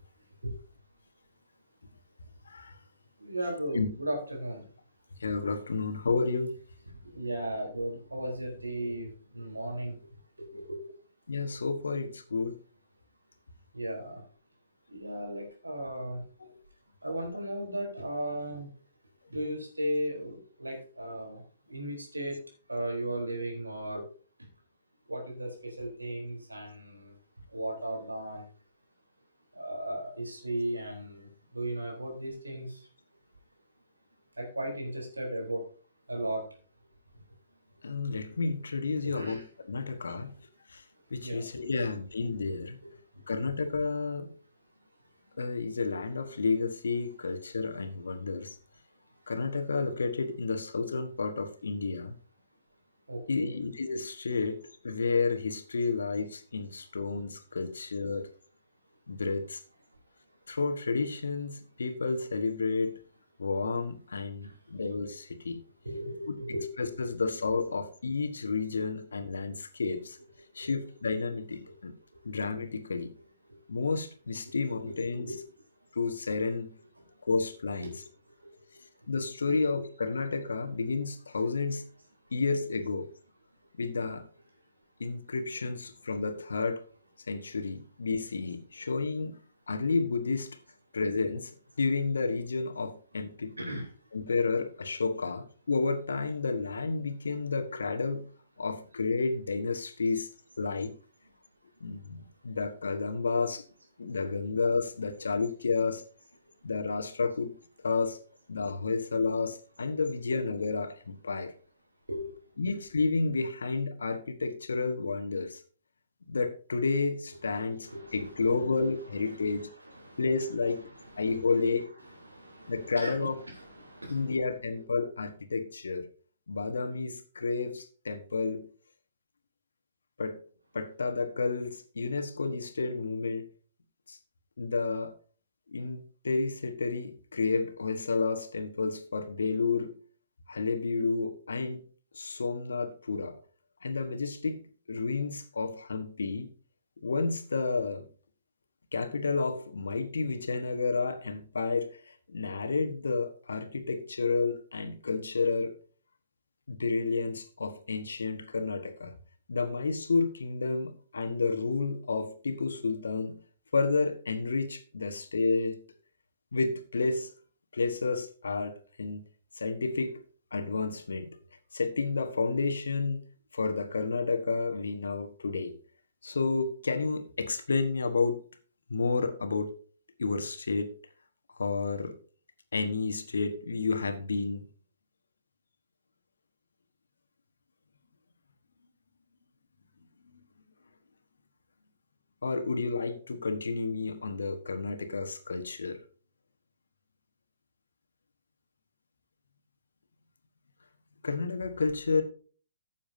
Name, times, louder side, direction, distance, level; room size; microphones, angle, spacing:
voice 1, 3.2-4.6 7.1-10.0 10.4-10.8 13.7-14.2 14.9-16.2 17.0-18.7 19.3-21.4 21.7-22.3 22.7-24.1 25.1-25.5 25.8-27.2 27.5-28.4 29.5-31.3 31.5-32.8 34.4-35.6 36.1-36.4 39.0-39.4 41.2-41.4 53.1-53.6 64.4-64.5 65.8-66.7 67.0-67.1 73.5-73.6 74.7-74.8 75.3-75.4 77.8-77.9 79.4-79.6 93.6-93.9 112.1-112.3 117.5-118.7 119.3-120.3 120.9-121.4 122.0-124.4, right 1 dB, 90° right, 3.7 m, -36 dB
voice 2, 5.2-6.5 11.3-12.5 16.4-16.5 37.8-39.4 39.7-40.3 40.7-40.8 41.1-42.8 43.3-44.3 45.4-48.5 49.3-52.2 53.3-58.3 59.1-59.6 60.5-63.0 63.4-65.6 66.8-70.2 70.5-71.9 72.2-73.1 73.7-75.3 75.9-76.7 77.2-77.9 79.1-81.8 82.3-83.1 83.8-84.2 85.0-86.8 87.3-89.3 89.7-90.5 90.9-91.5 91.8-93.6 94.1-98.2 98.6-100.3 100.6-100.9 101.8-102.2 102.4-103.6 104.0-106.0 106.6-107.5 107.8-108.2 108.5-111.5 112.6-115.6 116.3-119.7 120.2-120.8 121.2-121.9 122.7-123.4 124.1-126.1 126.5-128.6 130.2-130.4 130.7-133.5 134.1-134.2 134.6-135.1 135.7-139.9 140.5-141.8 142.1-143.4 143.8-144.6 144.9-146.5 147.0-148.1 148.9-155.7 156.7-159.1 159.5-163.4 163.7-165.8 166.5-167.3 167.7-169.2 169.6-170.2 170.5-171.3 171.7-173.2 173.5-175.8 176.2-178.4 178.9-179.7 180.2-180.9 181.6-182.2 182.7-184.6 192.4-196.0 201.2-202.2, left 4 dB, 75° left, 1.3 m, -31 dB
15.0 x 7.2 x 2.7 m
figure-of-eight pair, 125°, 0 cm